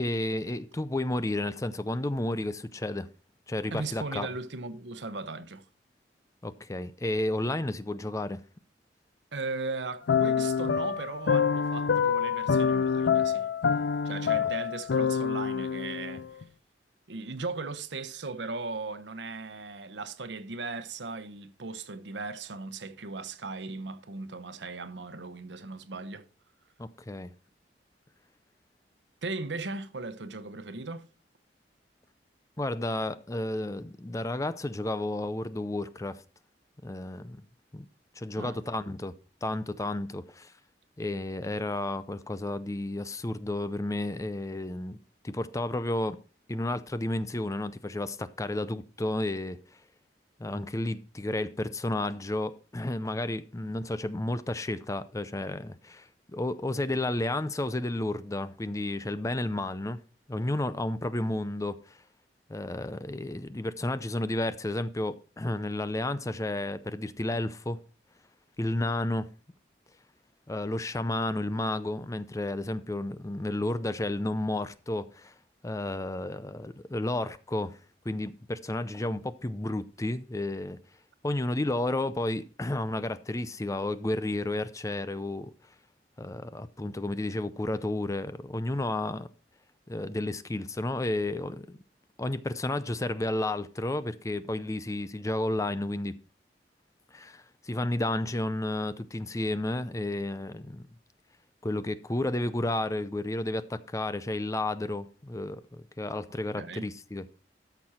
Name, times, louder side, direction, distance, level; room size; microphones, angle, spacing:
voice 1, 0.0-3.1 3.5-4.3 6.4-8.4 26.8-27.3 32.6-36.2 36.8-37.4 37.7-37.9 38.2-39.1 39.4-40.5 41.0-45.0 45.2-46.2 46.5-49.6 50.4-60.0 60.3-62.0 62.5-67.8 68.6-69.3 70.5-75.3 75.6-77.8 78.0-80.8 81.2-85.5 86.2-89.3 89.9-91.8 92.2-96.2 97.1-100.9 101.6-107.3, left 1 dB, 20° left, 0.5 m, -32 dB
voice 2, 3.7-5.6 9.3-13.5 14.0-16.3 17.1-26.2 29.2-31.1 38.4-38.6 106.6-106.9, right 3 dB, 90° right, 0.9 m, -37 dB
sound 1, 10.1-16.4, left 6 dB, 75° left, 0.4 m, -26 dB
13.5 x 6.1 x 4.2 m
head